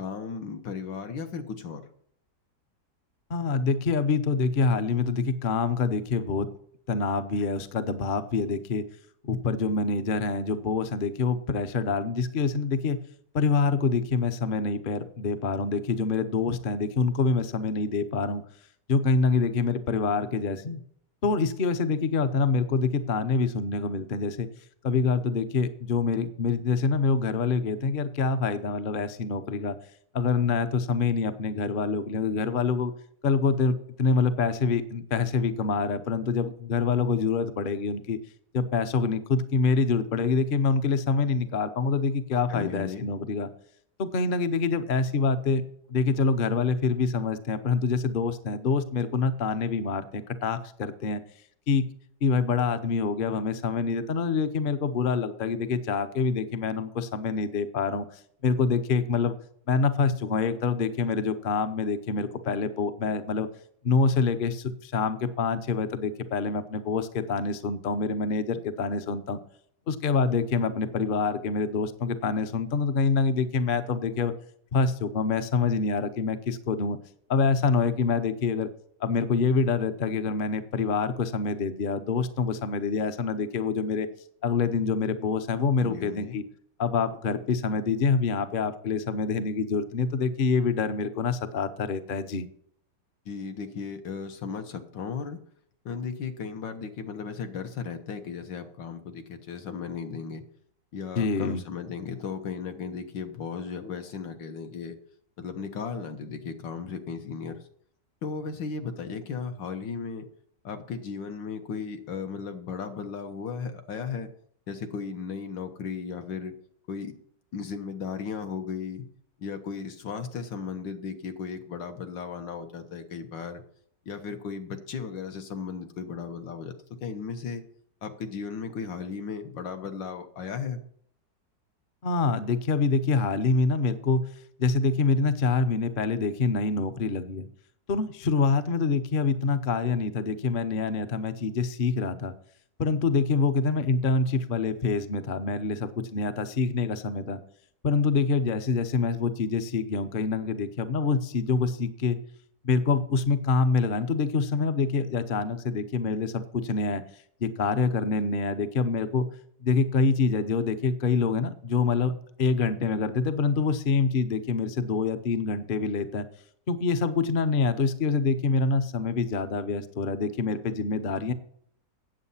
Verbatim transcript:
काम, परिवार या फिर कुछ और? हाँ, देखिए अभी तो देखिए हाल ही में तो देखिए काम का देखिए बहुत तनाव भी है, उसका दबाव भी है देखिए, ऊपर जो मैनेजर हैं, जो बॉस हैं देखिए वो प्रेशर डाल जिसकी वज़ह से ना देखिए परिवार को देखिए मैं समय नहीं पैर दे पा रहा हूँ। देखिए जो मेरे दोस्त हैं देखिए उनको भी मैं समय नहीं दे पा रहा हूँ, जो कहीं न कहीं देखिए मेरे परिवार के जैसे हैं। तो इसकी वज़ह से देखिए क्या होता है ना मेरे को देखिए ताने भी सुनने को मिलते हैं। जैसे कभी-कभार तो देखिए जो मेरी मेरी जैसे ना मेरे को घरवाले कहते हैं कि यार क्या फ़ायदा मतलब ऐसी नौकरी का, अगर ना तो समय नहीं है अपने घरवालों के लिए, अगर घरवालों को कल को तेरे इतने मतलब पैसे भी पैसे भी कमा रहा है, परंतु जब घर वालों को ज़रूरत पड़ेगी उनकी, जब पैसों की नहीं, खुद की मेरी ज़रूरत पड़ेगी, देखिए मैं उनके लिए समय नहीं निकाल पाऊँगा, तो देखिए क्या हाँ जी, फ़ायदा हाँ है जी। ऐसी नौकरी का। तो कहीं न कहीं देखिए जब ऐसी बातें देखिए चलो घर वाले फिर भी समझते हैं, परंतु जैसे दोस्त हैं, दोस्त मेरे को ना ताने भी मारते हैं, कटाक्ष करते हैं कि कि भाई बड़ा आदमी हो गया, अब हमें समय नहीं देता ना, तो देखिए मेरे को बुरा लगता है कि देखिए चाह के भी देखिए मैं ना उनको समय नहीं दे पा रहा हूँ। मेरे को देखिए एक मतलब मैं ना फँस चुका हूँ। एक तरफ देखिए मेरे जो काम में देखिए मेरे को पहले बो मैं मतलब नौ से लेके श शाम के पाँच छह बजे तक देखिए पहले मैं अपने बॉस के ताने सुनता हूँ, मेरे मैनेजर के ताने सुनता हूँ। उसके बाद देखिए मैं अपने परिवार के, मेरे दोस्तों के ताने सुनता हूँ, तो कहीं न कहीं देखिए मैं तो अब देखिए अब फँस चुका हूँ। मैं समझ ही नहीं आ रहा कि मैं किसको दूँ। अब ऐसा ना होए कि मैं देखिए अगर अब मेरे को ये भी डर रहता है कि अगर मैंने परिवार को समय दे दिया, दोस्तों को समय दे दिया, ऐसा ना देखिए वो जो मेरे अगले दिन जो मेरे बॉस हैं, वो मेरे हाँ को जी, हाँ कहते हैं जी। कि अब आप घर पे समय दीजिए, अब यहाँ पे आपके लिए समय देने की ज़रूरत नहीं है। तो देखिए ये भी डर मेरे को ना सताता रहता है। जी। जी, देखिए अ, समझ सकता हूँ और अ, देखिए कई बार देखिए मतलब ऐसा डर सा रहता है कि जैसे आप काम को देखिए अच्छे से समय नहीं देंगे या कम जी। समय देंगे तो कहीं न कहीं देखिए बॉस जो है वो ऐसे ना कह दें कि मतलब निकाल ना दें देखिए काम से कहीं सीनियर्स। तो वैसे ये बताइए क्या हाल ही में आपके जीवन में कोई अ, मतलब बड़ा बदलाव हुआ है आया है? जैसे कोई नई नौकरी या फिर कोई ज़िम्मेदारियाँ हो गई या कोई स्वास्थ्य संबंधित देखिए कोई एक बड़ा बदलाव आना हो जाता है कई बार या फिर कोई बच्चे वगैरह से संबंधित कोई बड़ा बदलाव हो जाता है। तो क्या इनमें से आपके जीवन में कोई हाल ही में बड़ा बदलाव आया है? हाँ, देखिए अभी देखिए हाल ही में ना मेरे को जैसे देखिए मेरी ना चार महीने पहले देखिए नई नौकरी लगी है। तो ना शुरुआत में तो देखिए अब इतना कार्य नहीं था, देखिए मैं नया-नया था, मैं चीज़ें सीख रहा था। परंतु देखिए वो कहते हैं मैं इंटर्नशिप वाले फ़ेज़ में था, मेरे लिए सब कुछ नया था, सीखने का समय था। परंतु देखिए जैसे-जैसे मैं वो चीज़ें सीख गया हूँ, कहीं न कहीं देखिए अब ना वो चीज़ों को सीख के मेरे को अब उसमें काम में लगाना है। तो देखिए उस समय अब देखिए अचानक से देखिए मेरे लिए सब कुछ नया है, ये कार्य करने नया है। देखिए अब मेरे को देखिए कई चीज़ है जो देखिए कई लोग हैं ना जो मतलब एक घंटे में कर देते हैं, परंतु वो सेम चीज़ देखिए मेरे से दो या तीन घंटे भी लेता है। क्योंकि ये सब कुछ ना नया है, तो इसकी वजह से देखिए मेरा ना समय भी ज़्यादा व्यस्त हो रहा है। देखिए मेरे पे ज़िम्मेदारियाँ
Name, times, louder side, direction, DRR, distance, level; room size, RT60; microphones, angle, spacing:
voice 1, 0.0-1.8 42.5-43.1 85.8-86.4 93.3-95.4 95.9-100.4 100.9-105.0 105.4-107.6 108.2-110.3 110.6-114.3 114.7-116.5 116.9-117.2 117.5-119.1 119.4-123.6 124.1-126.8 127.0-127.6 128.0-130.8, left 6 dB, 85° left, 6 dB, 1.9 m, -35 dB
voice 2, 3.3-6.5 6.9-8.8 9.2-13.0 13.3-18.4 18.9-20.8 21.2-24.5 24.8-29.8 30.1-32.9 33.2-38.2 38.5-43.5 44.0-45.6 45.9-51.2 51.7-51.9 52.2-59.3 59.7-63.5 63.8-69.4 69.9-74.3 74.7-77.0 77.3-78.7 79.0-84.1 84.4-86.4 86.8-92.5 101.2-101.6 132.0-134.2 134.6-137.5 137.9-142.3 142.8-147.4 147.8-152.2 152.6-157.0 157.4-159.3 159.6-162.1 162.4-166.3 166.7-171.3, left 4 dB, 50° left, 10 dB, 0.6 m, -26 dB
8.9 x 7.8 x 5.6 m, 0.64 s
omnidirectional pair, 1.9 m